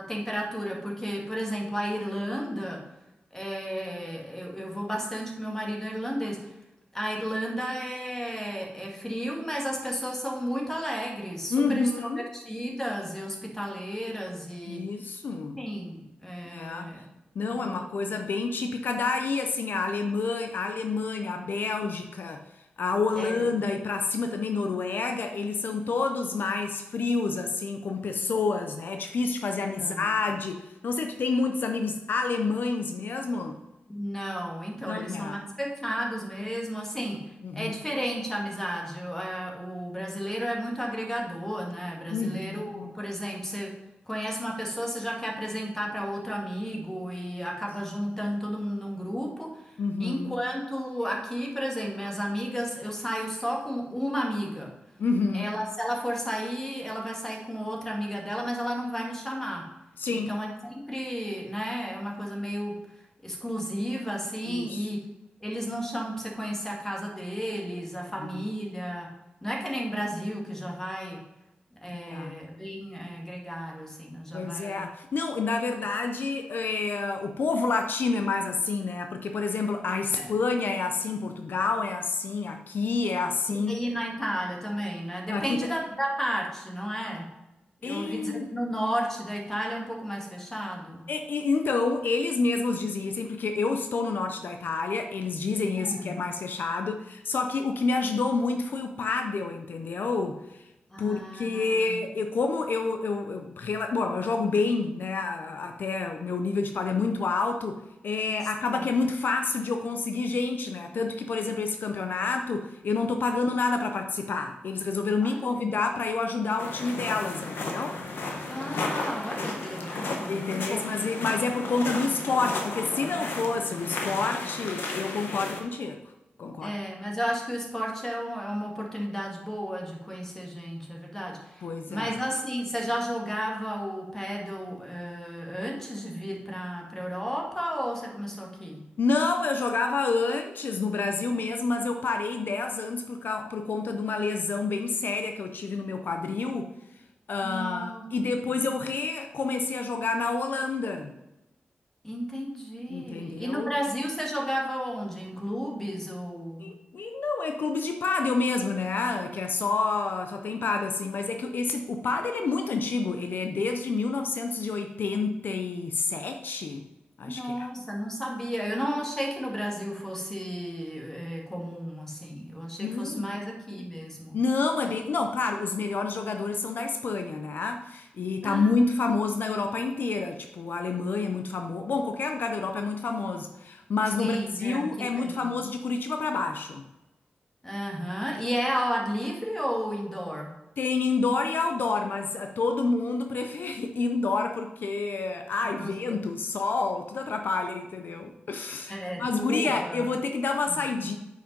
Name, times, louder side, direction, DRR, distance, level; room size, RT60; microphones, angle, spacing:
voice 1, 0.0-2.8 3.3-6.5 6.9-14.8 15.6-17.0 17.5-17.8 23.1-23.5 29.8-30.1 33.9-37.2 37.5-43.7 44.1-54.7 55.3-59.7 60.1-62.8 63.2-65.0 65.4-69.1 69.4-71.2 71.8-74.8 80.1-80.3 83.5-87.3 87.8-91.0 95.7-96.2 100.9-102.0 108.7-108.8 115.2-115.5 118.5-120.9 126.6-138.8 147.4-148.3 152.0-156.7 167.2-174.4 178.4-178.7 184.1-185.6 187.6-190.5 195.6-196.2 198.9-200.1 200.7-200.8, equal, 10° left, 0 dB, 1.7 m, -33 dB
voice 2, 11.5-12.3 14.7-15.6 16.5-16.9 17.3-22.4 22.8-33.6 34.9-35.4 37.4-37.7 42.1-42.9 49.8-50.3 55.0-55.5 60.0-60.4 64.5-64.9 68.3-68.4 71.9-72.4 74.3-83.8 85.3-85.7 87.8-88.5 91.1-100.6 101.0-118.0 120.3-126.0 126.4-126.7 131.6-132.2 139.0-146.7 147.3-151.1 152.9-153.7 156.6-166.8 167.2-167.7 172.8-173.4 173.8-173.9 174.3-186.8 190.8-201.2, left 4 dB, 70° left, 6 dB, 0.6 m, -29 dB
sound 1, 116.6-125.6, left 3 dB, 85° left, 1.3 m, -34 dB
8.9 x 5.3 x 5.2 m, 0.96 s
wide cardioid pair, 155°, 4 cm